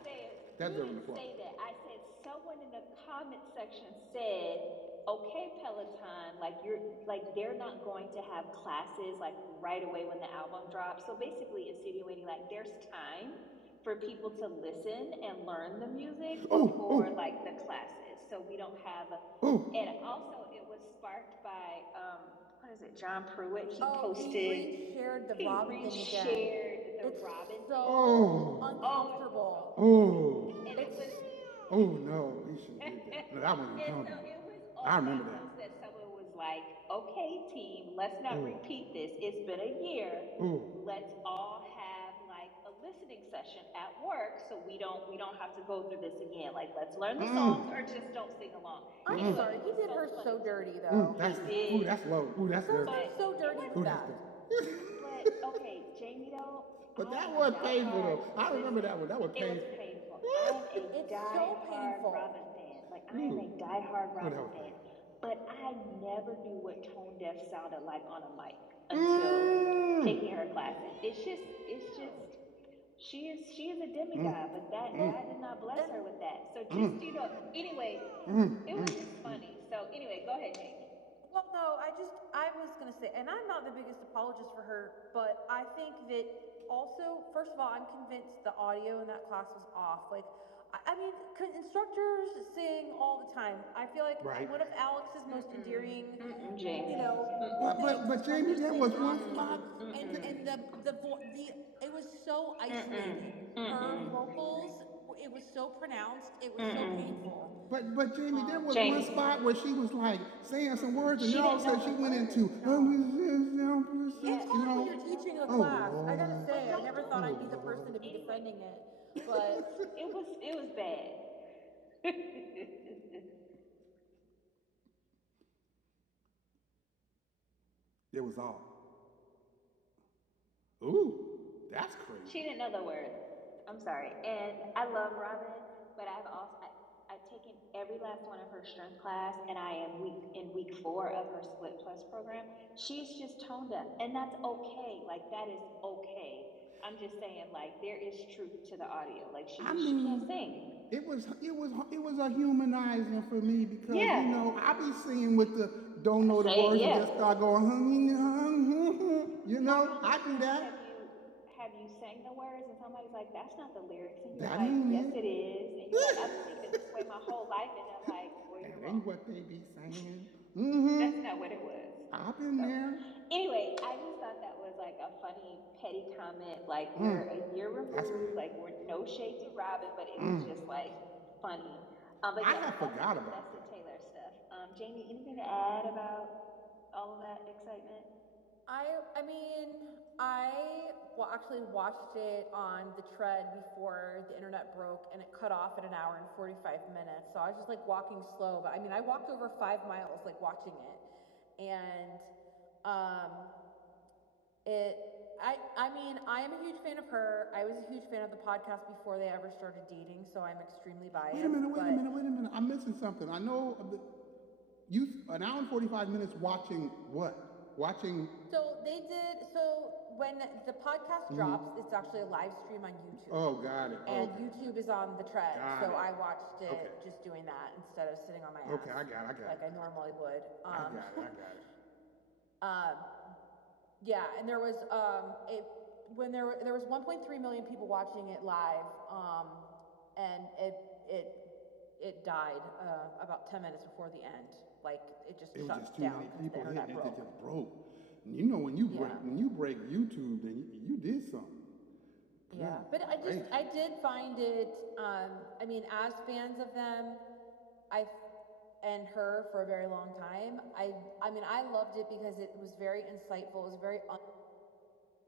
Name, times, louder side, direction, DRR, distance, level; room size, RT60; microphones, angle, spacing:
voice 1, 0.0-4.6 5.1-13.4 13.8-19.2 19.7-22.4 22.6-24.7 25.4-28.1 28.8-29.2 29.5-29.7 30.7-31.1 32.8-33.3 33.8-40.2 40.7-48.8 49.2-49.6 49.9-50.2 51.2-51.9 52.9-53.1 53.4-53.7 55.0-56.6 57.0-58.2 58.5-58.9 59.3-62.3 62.6-64.7 65.2-68.5 68.9-69.5 70.0-71.4 71.7-72.1 73.0-78.0 78.7-80.9 95.3-95.9 96.2-98.2 98.5-100.4 102.7-104.2 105.9-106.0 106.5-107.1 108.7-109.1 110.7-112.4 114.1-115.7 116.5-117.4 118.0-118.4 119.2-119.6 120.0-121.1 122.0-122.1 122.5-123.2 132.3-133.1 133.7-135.6 136.0-136.7 137.1-142.4 142.8-146.4 146.8-150.6 153.8-154.3 156.4-157.0 159.7-160.0 160.3-161.1 161.5-166.3 166.6-169.0 169.9-170.1 171.0-171.9 172.6-172.7 173.0-180.9 181.4-182.9 183.3-183.4 183.7-186.3 186.9-187.4 187.7-188.0, equal, ahead, 3 dB, 2.3 m, -41 dB
voice 2, 0.6-1.2 16.3-17.1 19.4-19.7 27.8-28.7 29.8-30.8 31.3-34.1 34.8-35.4 38.3-38.5 40.4-40.8 47.2-47.6 49.1-49.4 50.9-51.3 51.7-52.9 53.8-54.0 54.5-55.4 57.0-59.6 60.2-60.6 63.1-63.4 64.2-64.7 68.9-70.2 71.6-72.2 74.1-74.3 74.9-75.1 76.7-78.9 79.3-79.4 94.2-94.5 97.6-99.6 100.1-100.2 107.7-114.9 115.5-116.5 117.1-117.9 119.1-119.2 119.8-119.9 128.1-128.6 130.8-131.3 131.7-132.2 146.7-146.9 149.6-150.3 150.9-160.7 164.3-165.1 165.9-166.8 168.6-170.3 170.5-171.1 172.1-173.0 177.0-177.2 177.9-178.3 180.2-180.5 182.4-183.6 211.3-214.0 214.9-217.4 217.8-218.3 221.3-221.6 223.3-224.3 225.6-226.0 226.7-226.9 228.6-229.6 230.7-231.6 245.5-247.1 247.4-247.7 248.0-251.6 252.5-252.8 253.2-253.4, right 5 dB, 35° right, 10 dB, 0.7 m, -33 dB
voice 3, 23.8-26.4 27.0-29.7 30.8-30.9 49.1-51.2 51.4-51.7 52.7-54.1 60.9-61.1 61.3-62.3 74.9-75.1 75.8-76.1 81.3-86.3 86.7-90.2 90.7-96.2 96.9-97.5 97.8-99.6 99.9-103.3 103.7-104.8 105.1-107.5 108.3-108.7 112.6-112.9 114.2-118.8 119.3-119.6 188.7-189.9 190.2-201.0 201.6-202.2 202.8-203.5 204.7-205.0 205.4-212.0 218.5-223.4 224.1-228.9 229.4-231.5 232.6-233.0 234.0-235.6 236.1-239.7 240.2-240.8 241.0-241.3 242.0-244.5 244.8-247.1 248.9-249.2 252.5-254.7 255.0-257.2 257.9-258.1 258.8-264.2, right 8 dB, 80° right, 11 dB, 0.9 m, -38 dB
22.5 x 17.5 x 9.0 m, 2.9 s
cardioid pair, 100°, 21 cm